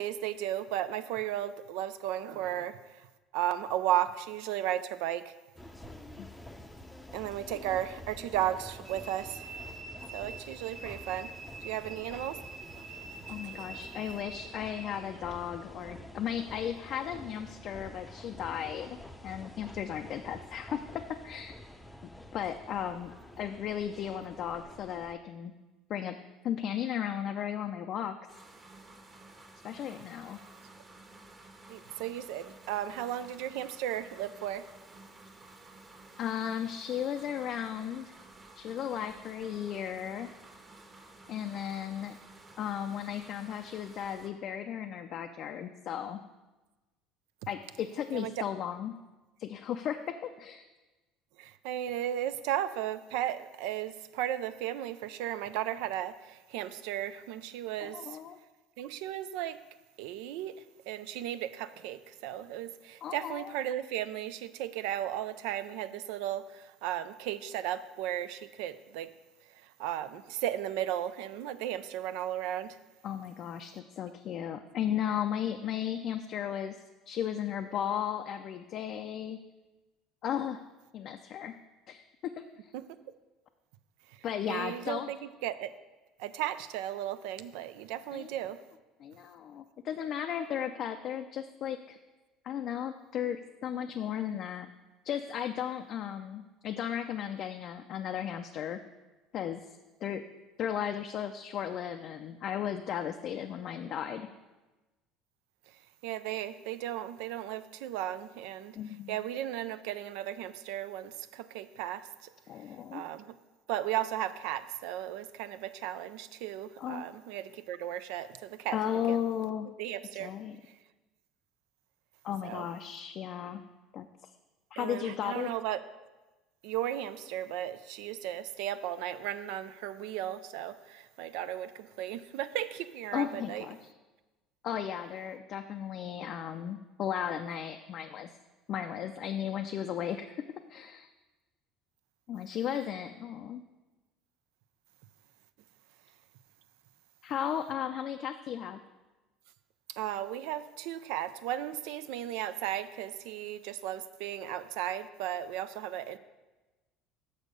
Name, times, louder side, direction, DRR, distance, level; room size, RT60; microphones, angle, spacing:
voice 1, 0.0-3.1 3.3-5.3 7.1-9.5 10.1-11.3 11.6-12.4 12.8-12.9 31.7-34.7 48.1-48.4 51.4-58.2 58.8-59.6 60.0-60.6 60.9-69.1 69.6-72.8 82.7-82.8 84.5-85.7 86.2-88.6 106.0-108.8 109.1-112.3 112.9-113.3 113.7-119.2 119.8-120.3 122.4-122.7 124.8-125.8 126.6-133.7 149.9-156.2, right 12 dB, 75° right, 13 dB, 0.4 m, -35 dB
sound 1, 5.6-25.2, left 1 dB, 10° left, 0.6 m, -48 dB
sound 2, 8.8-15.4, right 4 dB, 60° right, 1.5 m, -46 dB
voice 2, 13.3-19.0 19.2-21.6 22.3-25.5 25.9-26.2 26.4-28.1 29.6-30.4 36.2-38.2 38.6-40.3 41.3-42.2 42.6-46.2 47.5-49.0 49.4-50.7 57.8-58.4 63.0-63.5 73.0-79.4 80.2-80.6 80.9-81.5 81.9-82.7 84.2-85.1 88.1-88.3 89.0-92.0 92.4-94.7 95.0-98.8 99.3-99.7 100.0-100.2 100.6-104.3 108.8-109.2 112.5-113.0 116.8-117.1 118.7-119.7 120.2-120.6 122.2-123.6 123.9-124.3 124.7-125.5 133.1-133.9 134.6-138.3 138.7-140.4 140.7-141.1 142.3-143.6 147.2-148.8, left 9 dB, 55° left, 6 dB, 0.4 m, -35 dB
sound 3, 28.3-44.3, right 2 dB, 25° right, 1.2 m, -53 dB
6.6 x 6.3 x 5.2 m, 1.1 s
supercardioid pair, 90°, 0 cm